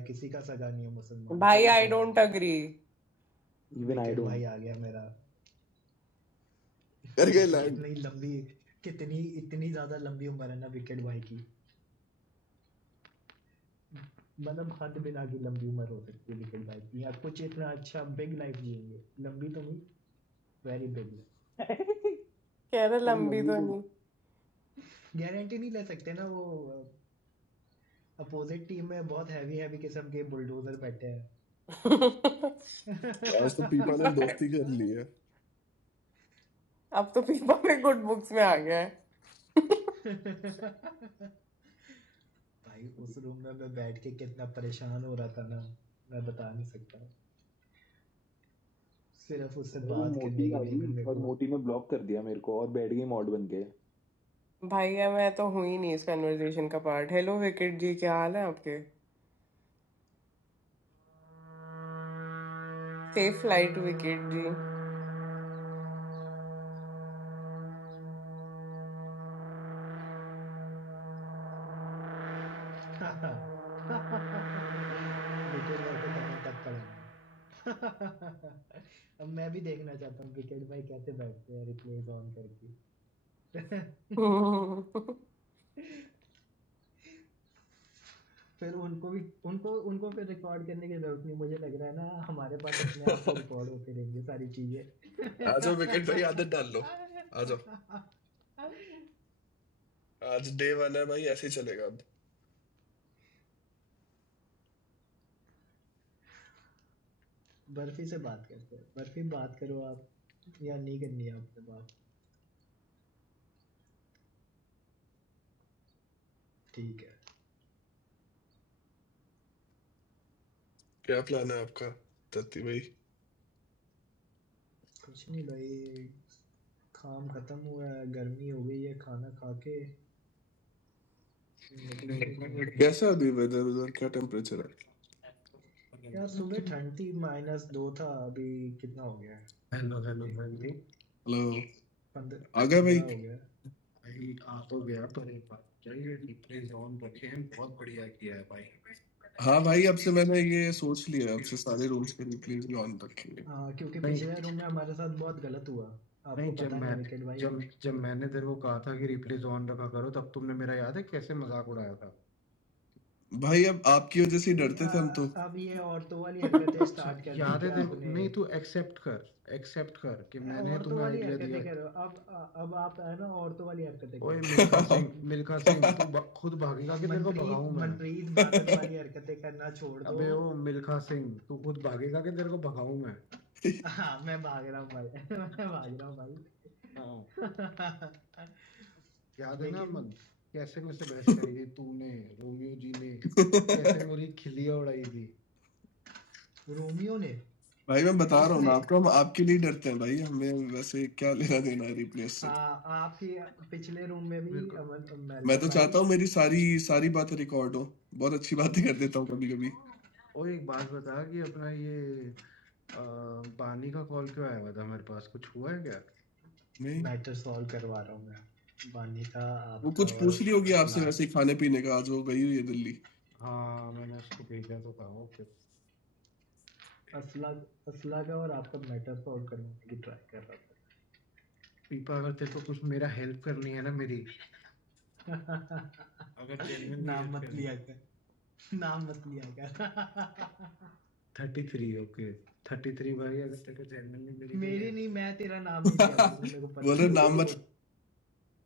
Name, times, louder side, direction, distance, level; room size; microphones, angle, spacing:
voice 1, 0.0-2.0 3.8-5.2 7.0-7.3 7.6-8.4 8.8-11.4 13.9-14.1 14.4-19.8 20.6-21.2 24.8-26.9 28.2-31.3 32.9-34.3 34.6-34.9 40.0-41.3 41.8-42.1 42.6-45.7 46.1-47.1 49.2-51.3 72.7-73.4 73.8-77.1 77.5-82.7 83.5-84.2 85.8-86.1 87.0-87.2 88.0-96.4 96.8-98.0 98.6-99.1 106.3-106.7 107.7-110.0 110.5-111.8 116.7-117.2 125.0-126.1 126.9-129.9 131.7-132.6 136.1-139.4 140.2-140.7 142.1-142.4 142.7-143.4 153.4-155.9 156.2-157.5 164.5-168.3 170.4-174.3 175.1-175.3 176.9-180.4 183.8-186.4 186.8-187.0 187.3-188.9 189.5-190.1 196.1-196.2 196.6-197.4 198.3-198.8 202.2-206.0 209.0-209.1 210.7-210.9 212.9-213.0 216.9-218.4 218.8-220.4 220.8-221.2 224.2-224.3 226.8-227.6 227.9-230.6 232.5-232.6 235.2-236.3 236.6-238.0 238.6-241.0 241.7-241.9 244.5-247.6, right 2 dB, 55° right, 1.9 m, -39 dB
voice 2, 1.3-2.7 22.7-23.8 31.7-32.8 33.2-33.3 33.8-34.4 36.9-38.9 39.6-39.8 54.6-58.8 63.1-64.6 84.2-85.0 166.5-166.9, right 1 dB, 10° right, 1.4 m, -27 dB
voice 3, 3.7-4.4 21.6-22.2 23.0-23.7 49.8-53.7 167.8-167.9 247.0-247.5, left 1 dB, 15° left, 0.6 m, -33 dB
voice 4, 7.2-7.8 33.3-35.1 92.7-93.2 95.5-96.8 97.3-97.6 100.2-102.0 121.1-121.9 122.3-122.9 131.8-134.7 136.3-136.4 141.3-141.6 142.5-143.0 149.4-153.4 154.6-154.7 163.3-165.3 174.4-175.0 175.7-176.0 178.4-178.8 183.6-183.8 191.3-191.4 193.4-194.0 197.9-202.5 205.4-209.7 216.8-217.1 219.8-223.0 245.8-246.5 246.8-247.5, left 4 dB, 50° left, 0.7 m, -27 dB
sound 1, 61.2-77.5, right 2 dB, 85° right, 2.5 m, -39 dB
voice 5, 139.7-140.8 141.5-141.6 144.0-146.2 146.5-149.4 150.0-150.1 150.6-150.7 151.4-152.1 152.7-152.8 154.0-154.2 156.4-157.0 157.4-162.1 166.8-166.9 167.2-169.2 169.5-171.7 174.2-178.0 180.0-183.2 186.9-187.2 189.4-190.1 190.5-193.2 193.7-195.3 196.3-196.5 198.1-198.2 204.5-204.8 209.6-212.6 212.9-216.0 223.4-225.3 227.1-227.2 231.9-234.6 236.4-237.6 241.3-242.4 242.6-244.9 247.5-247.6, left 2 dB, 85° left, 1.7 m, -36 dB
11.0 x 10.5 x 7.7 m
head